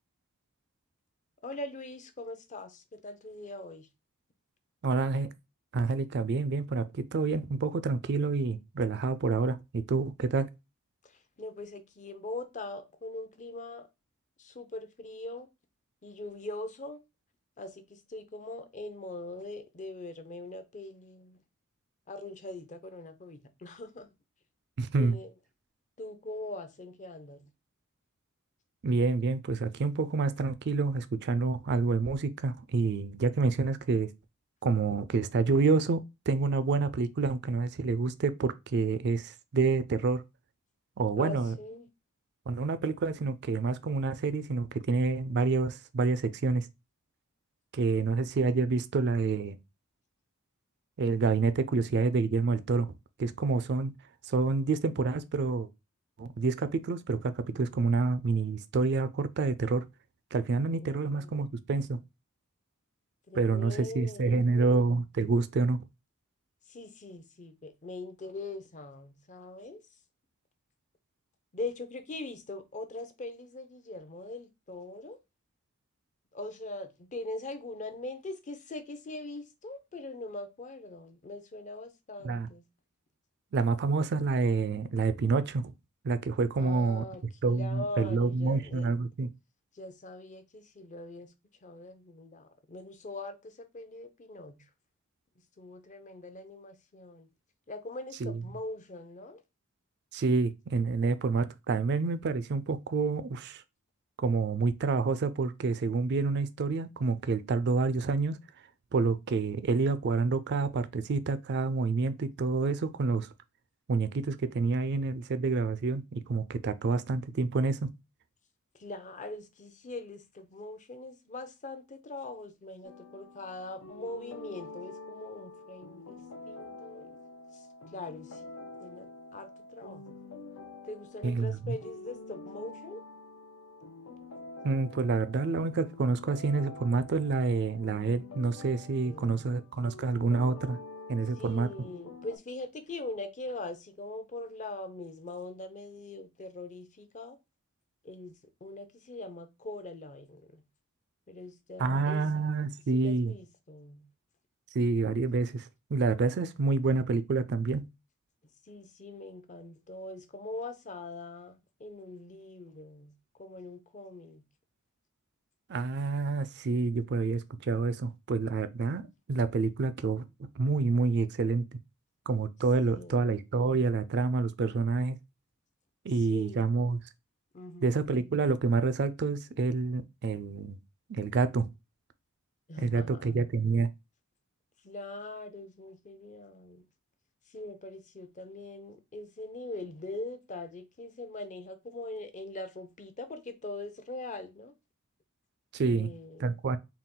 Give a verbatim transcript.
Hola Luis, ¿cómo estás? ¿Qué tal tu día hoy? Hola, Ángel- Angélica, bien, bien, por aquí todo bien, un poco tranquilo y relajado por ahora. ¿Y tú, qué tal? No, pues aquí en Bogotá con un clima súper frío y lluvioso, así que estoy como en modo de, de verme una peli arrunchadita con una cobija. Eh, ¿Tú cómo vas? ¿En qué andas? Bien, bien, pues aquí un poco más tranquilo, escuchando algo de música. Y ya que mencionas que como que está lluvioso, tengo una buena película, aunque no sé si le guste porque es de terror. O Ah, bueno, sí. o no una película, sino que más como una serie, sino que tiene varios, varias secciones. Que no sé si hayas visto la de El Gabinete de Curiosidades de Guillermo del Toro, que es como son, son diez temporadas, pero diez capítulos, pero cada capítulo es como una mini historia corta de terror, que al final no es ni terror, es más como Mm, suspenso, pero no sé si este tremendo. género te guste o no. Sí, sí, sí, me, me interesa, ¿sabes? De hecho, creo que he visto otras pelis de Guillermo del Toro. O sea, ¿tienes alguna en mente? Es que sé que sí he visto, pero no me acuerdo. Me suena La, bastante. la más famosa es la de, la de Pinocho, la que fue como Ah, stop, claro, slow ya, motion, ya, algo así. ya sabía que sí lo había escuchado de algún lado. Me gustó harto esa peli de Pinocho. Estuvo tremenda la animación. Era como en stop Sí, motion, ¿no? sí, en, en ese formato. También me pareció un poco ush, como muy trabajosa porque según vi en una historia, como que él tardó varios años, por lo que él iba cuadrando cada partecita, cada movimiento y todo eso con los muñequitos que tenía ahí en el set de grabación y como que tardó bastante tiempo en eso. Claro, es que sí, el stop motion es bastante trabajoso. Imagínate, por cada movimiento es como un frame distinto. es- Claro, sí, tiene harto trabajo. ¿Te gustan Eh, otras pelis de stop motion? mm, pues la verdad, la única que conozco así en ese formato es la de la E D. No sé si conoces, conozcas alguna otra en ese formato. Sí, pues fíjate que una que va así como por la misma onda medio terrorífica es una que se llama Coraline. Pero esta es, Ah, si la has sí. visto. Sí, varias veces. Y la verdad esa es muy buena película también. Sí, sí, me encantó. Es como basada en un libro, como en un cómic. Ah, sí, yo por ahí he escuchado eso. Pues la verdad, la película quedó muy, muy excelente. Como todo lo- toda la Sí, historia, la trama, los personajes. Y sí. digamos, de Ujú. esa película lo que más resalto es el, el, el gato. El gato que ella tenía. Claro, es muy genial. Sí, me pareció también ese nivel de detalle que se maneja como en, en la ropita, porque todo es real, ¿no? Sí, Eh, tal cual.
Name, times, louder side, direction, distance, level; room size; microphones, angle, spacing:
voice 1, 1.4-3.9 11.0-11.1 11.4-13.9 14.4-15.5 16.0-17.0 17.6-21.4 22.1-24.1 25.0-25.3 26.0-27.4 41.2-41.9 60.8-61.4 63.3-64.7 66.7-69.8 71.5-75.2 76.3-82.7 86.6-88.9 89.7-91.3 91.6-94.6 95.6-97.3 97.7-99.4 118.8-126.2 126.5-127.2 127.5-127.6 127.9-128.4 128.8-130.2 130.8-133.0 139.0-139.5 141.4-147.4 148.0-148.3 148.6-150.6 151.3-152.3 152.9-154.0 158.7-163.1 163.4-164.4 172.8-173.3 176.3-176.8 177.5-177.9 182.7-183.3 184.8-186.8 187.5-194.7 195.9-196.5, left 2 dB, 35° left, 0.6 m, -42 dB
voice 2, 4.8-5.3 5.7-10.5 24.8-25.2 28.8-34.1 34.6-40.2 41.0-41.6 42.5-46.7 47.7-49.6 51.0-52.9 53.2-53.9 54.3-55.7 56.2-59.8 60.3-62.0 63.3-65.8 82.2-82.5 83.5-85.7 86.0-87.0 87.4-89.3 98.2-98.4 100.1-103.6 104.2-108.4 108.9-113.3 113.9-117.9 131.2-131.8 134.6-140.8 141.1-141.7 151.8-153.3 154.7-157.9 165.7-171.6 172.3-175.2 176.0-177.0 177.8-180.8 181.1-181.7 182.8-183.9 195.7-196.1 196.4-196.8, right 4 dB, 55° right, 0.4 m, -28 dB
sound 1, 122.8-142.4, left 3 dB, 80° left, 0.6 m, -47 dB
4.0 x 2.3 x 3.6 m
head